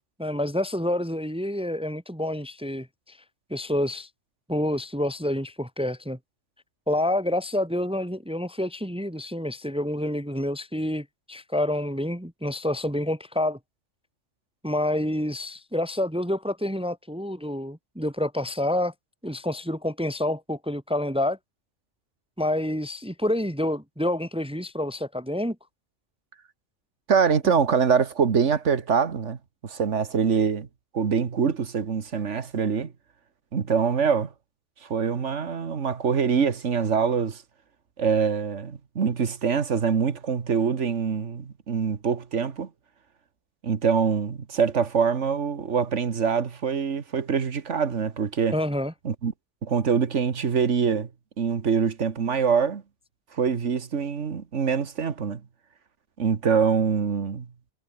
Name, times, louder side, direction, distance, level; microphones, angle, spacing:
voice 1, 0.2-3.2 3.5-4.1 4.5-6.2 6.9-13.6 14.6-18.9 19.2-21.4 22.4-25.6 27.4-27.6 48.5-48.9, left 1 dB, 5° right, 1.8 m, -28 dB
voice 2, 27.1-30.7 30.9-32.9 33.5-34.3 34.8-37.4 38.0-42.7 43.6-48.6 49.0-49.3 49.6-51.1 51.4-52.8 53.3-55.4 56.2-57.5, right 6 dB, 75° right, 1.8 m, -24 dB
omnidirectional pair, 1.2 m